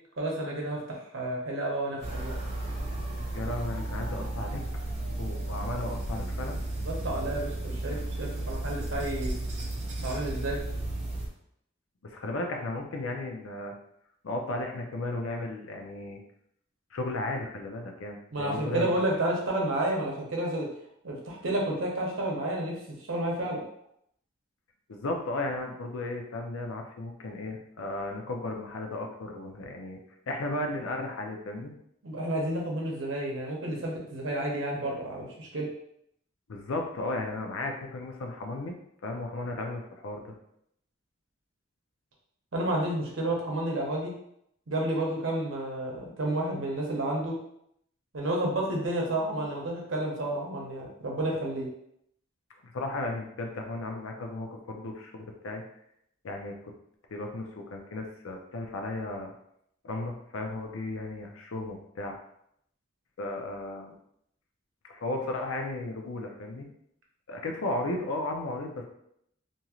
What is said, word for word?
خلاص انا كده هفتح آه، حلقة بقى وانا افتح بقى. يا رب انا كنت عايز اقطع عليك وعمال اقطع عليك فعلا. بقطع عليا يا باشا، مش شايف شايف محل سعي عامل ازاي. بس خلي بالك احنا ممكن يعني ن- نقطع عليه احنا كمان ونعمل يعني شغل عالي، خلي بالك يعني ما انا عشان كده بقول لك تعالى اشتغل معايا، ما انا عشان كده ز- فتحت لك قلت لك تعالى اشتغل معايا، انا نفسي تشتغل معايا فعلا. بالظبط. اه يعني انا برضه ايه فاهم ليه، انا عارف فيه ممكن ايه آه نكبر المحل ده اكتر، ون يعني احنا بقى اللي نقرح عليه، فاهمني. احنا عايزين ناخد منه الزباين، يعني ممكن نثبت الزباين عادي يعني بره، مش مشكله. بالظبط. اه يعني انا معاك، ممكن مثلا حماني فاهم، وحماني هيتعامل في الحوار ده. انا ما عنديش مشكله، واد حماني القهوجي جاب لي برضو كام آه، كام واحد من الناس اللي عنده، ان هو ظبط لي الدنيا بصراحه. حماني ما اقدرش اتكلم سوا مع حماني، يعني ربنا يخليه. بصراحة يعني بجد حماني عامل معايا كذا موقف برضه في الشغل بتاعي. يعني كنت بكنس وكان في ناس بتعرف عليا رملة، فاهم، هو جه يعني هشهم وبتاع. ف... فهو بصراحة يعني رجولة، فاهمني. أكيد هو عريض، اه عظمه عريض، بس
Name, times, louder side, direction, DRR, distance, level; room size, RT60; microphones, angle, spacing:
voice 1, 0.2-2.3 6.8-9.3 10.0-10.6 18.3-20.7 21.0-22.8 23.1-23.6 32.0-35.7 42.5-44.1 44.7-47.4 48.1-51.7, right 1 dB, 70° right, -2 dB, 0.8 m, -30 dB
sound 1, 2.0-11.3, right 1 dB, 35° right, 0.6 m, -34 dB
voice 2, 3.3-4.6 5.2-6.6 12.0-13.7 14.2-16.2 16.9-19.0 24.9-30.0 30.3-31.7 36.5-38.7 39.0-40.3 52.6-55.6 56.2-56.7 57.1-59.3 59.8-62.2 63.2-63.9 64.9-66.7 67.3-68.8, left 2 dB, 90° left, 2 dB, 0.5 m, -35 dB
2.9 x 2.7 x 2.4 m, 0.74 s
head